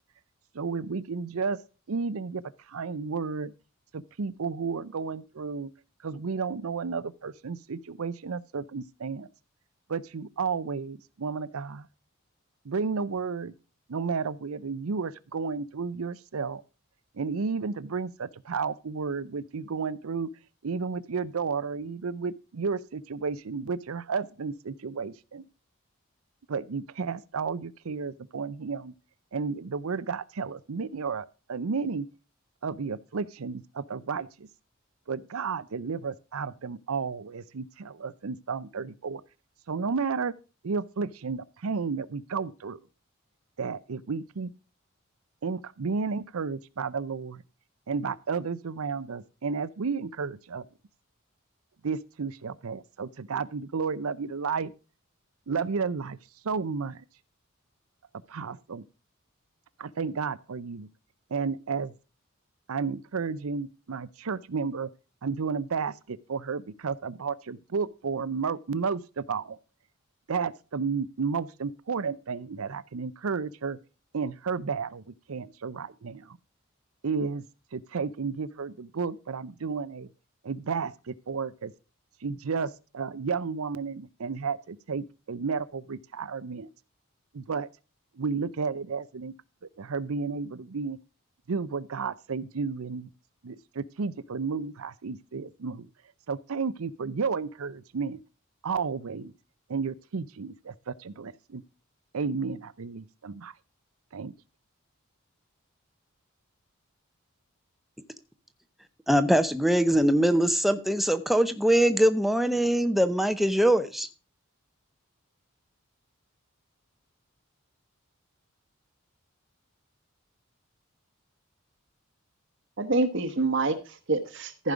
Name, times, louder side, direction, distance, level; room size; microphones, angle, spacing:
voice 1, 0.5-1.6 1.9-2.4 2.7-3.5 3.9-5.7 6.0-9.3 9.9-11.9 12.6-13.5 13.9-16.6 17.1-20.3 20.6-25.4 26.5-28.9 29.3-32.1 32.6-34.5 35.1-39.2 39.7-40.4 40.6-42.8 43.6-44.5 45.4-47.4 47.9-50.7 51.8-54.7 55.5-56.2 56.4-57.0 58.3-58.8 59.8-60.9 61.3-61.9 62.7-64.9 65.2-69.6 70.3-73.8 74.1-76.4 77.0-77.4 77.7-80.1 80.4-81.7 82.2-86.7 87.3-87.7 88.2-89.3 89.8-91.0 91.5-93.1 93.4-95.9 96.3-98.2 98.6-99.3 99.7-101.6 102.1-103.5 104.1-104.3, right 5 dB, 85° right, 0.6 m, -32 dB
voice 2, 109.1-114.1, right 1 dB, ahead, 0.7 m, -22 dB
voice 3, 122.8-124.7, right 3 dB, 60° right, 1.1 m, -27 dB
14.5 x 5.4 x 4.9 m
head